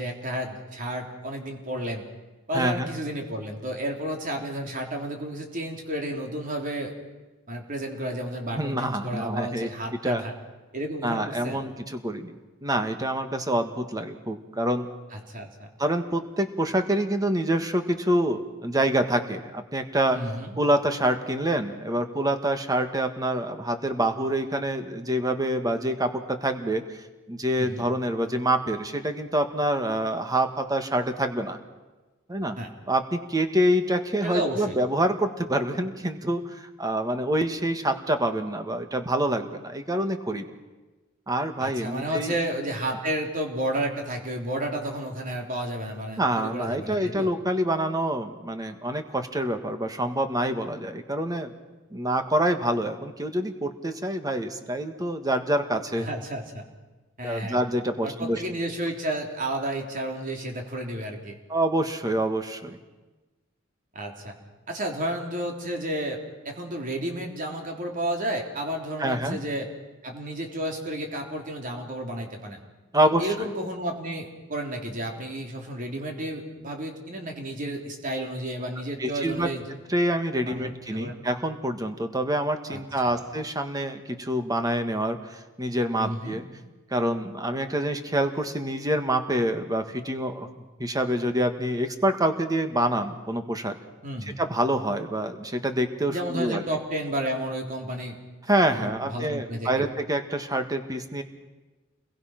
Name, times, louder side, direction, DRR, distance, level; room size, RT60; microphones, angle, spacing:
voice 1, 0.0-2.0 2.5-6.9 7.5-10.3 10.7-11.6 15.1-15.7 20.1-20.5 27.6-27.9 32.6-32.7 34.2-34.8 41.6-47.3 56.0-56.7 57.2-57.6 58.0-61.4 63.9-64.4 64.7-69.7 70.0-72.6 73.2-79.7 80.4-81.2 82.7-83.2 86.0-86.4 94.0-94.4 96.1-98.2 98.7-99.9, right 1 dB, 45° right, 2 dB, 3.6 m, -32 dB
voice 2, 2.5-2.9 8.5-9.7 10.0-10.3 11.0-12.4 12.6-14.9 15.8-20.2 20.6-27.0 27.3-31.6 32.3-32.6 32.9-40.5 41.3-42.4 46.2-51.5 51.9-56.1 57.2-58.4 61.5-62.8 69.0-69.4 72.9-73.3 79.0-79.5 79.9-86.4 86.9-90.5 90.8-93.8 94.4-96.6 98.5-101.2, right 1 dB, 20° right, 7 dB, 1.7 m, -26 dB
28.5 x 22.0 x 6.0 m, 1.2 s
head